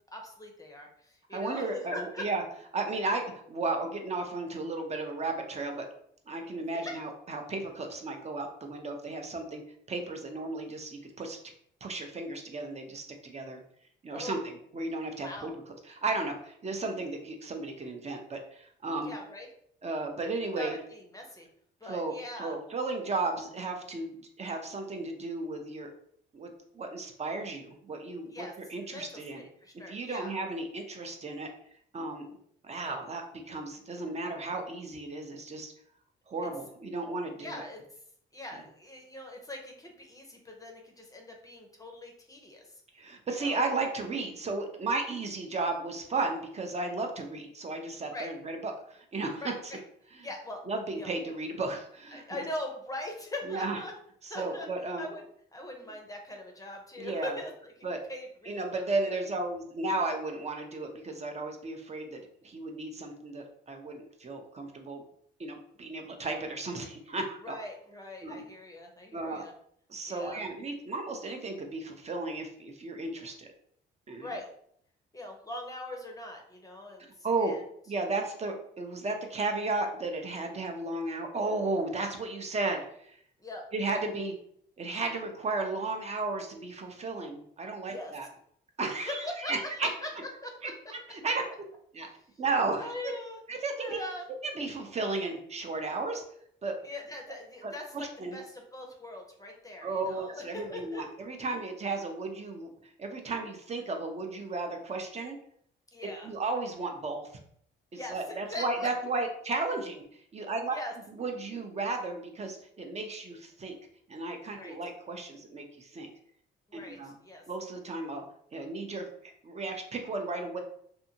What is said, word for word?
Obsolete they are, I you know? wonder uh, yeah, I mean, I well, getting off onto a little bit of a rabbit trail, but I can imagine how how paper clips might go out the window if they have something papers that normally just you could push t push your fingers together and they just stick together, you know, or Oh, something where you don't have to have wow. paper clips. I don't know. There's something that you somebody could invent, but, um, Yeah, right? uh, but That anyway, would be messy, but so yeah. fulfilling jobs have to d have something to do with your with what inspires you, what you what you're Yes, mental interested in. state for If sure, you don't yeah. have any interest in it, um, wow, that becomes doesn't matter how easy it is, it's just It's horrible. You don't wanna do yeah, it. it's yeah, Yeah. y you know, it's like it could be easy, but then it could just end up being totally tedious, But you see, know? I like to read, so my easy job was fun because I love to read, so I just sat there Right. and read a book, you know, Right, it's right. Yeah, well, love being you know paid to read a book. I I know, right? Yeah, so, but, I um wouldn't I wouldn't mind that kind of a job too. Yeah, Like, you get but, paid to you read a know, but book, then yeah. there's always now I wouldn't wanna do it because I'd always be afraid that he would need something that I wouldn't feel comfortable, you know, being able to type it or something, I don't know. Right, right, I Um, hear you, I hear uh, you. so, Yeah. yeah, me almost anything could be fulfilling if if you're interested, and Right. You know, long hours or not, you know, it's Oh, and yeah, that's the was that the caveat that it had to have long hour oh, that's what you said. Yep. It had to be it had to require long hours to be fulfilling. I don't like that. Yes. Yeah, no. It can be Yeah. it can be fulfilling in short hours, but Yeah, that that but that's like the pushing best of both worlds right there, you Oh, know? that's what everybody wants. Every time it has a would you every time you think of a would you rather question, it Yeah. you always want both. It's Yes, like that's why exactly. that's why it's challenging. You I like Yes. would you rather because it makes you think, and I kinda Right. like questions that make you think, and, Right, um, yes. most of the time I'll, you know, knee jerk reaction, pick one right away.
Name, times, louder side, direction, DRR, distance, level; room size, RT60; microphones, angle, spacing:
voice 1, 0.1-2.2 6.8-7.0 14.1-14.5 15.2-15.5 19.0-19.5 20.6-21.5 21.8-22.5 28.3-28.5 28.9-30.3 36.4-36.5 37.4-37.8 38.3-42.6 43.4-43.6 48.1-48.3 49.4-49.8 50.2-50.6 50.9-51.1 52.1-53.9 54.3-54.7 55.0-55.2 55.5-57.7 58.1-59.2 67.4-69.5 70.0-70.5 74.2-74.5 75.1-77.1 77.4-77.6 83.4-83.6 87.8-88.1 89.0-90.1 90.4-90.5 92.8-93.4 93.8-94.3 96.8-101.0 105.9-106.3 107.9-108.2 108.5-108.9 110.7-110.9 114.5-114.8 116.7-117.4, left 1 dB, 15° left, 2 dB, 0.6 m, -41 dB
voice 2, 1.3-2.4 2.7-5.9 6.3-9.6 9.9-11.4 11.8-13.6 14.0-15.5 15.9-19.1 19.8-20.8 21.8-25.9 26.3-29.4 29.9-31.5 31.9-32.4 32.6-35.7 36.3-37.6 42.9-49.7 50.7-52.2 53.4-53.8 54.2-55.1 57.0-57.3 57.8-58.0 58.5-65.0 65.4-67.6 68.2-68.4 69.1-69.5 69.9-73.5 74.1-74.3 77.0-77.5 77.9-83.2 83.7-84.4 84.8-88.3 88.8-89.9 90.6-91.4 91.9-92.1 92.4-93.1 93.5-94.0 94.4-96.2 96.6-96.7 97.6-98.4 99.8-105.4 106.0-107.3 107.9-110.0 110.3-110.8 111.1-113.8 114.1-116.1 116.7-117.2 117.5-118.2 118.5-120.6, right 3 dB, 35° right, 4 dB, 0.6 m, -34 dB
2.6 x 2.6 x 2.7 m, 0.65 s
cardioid pair, 90°, 20 cm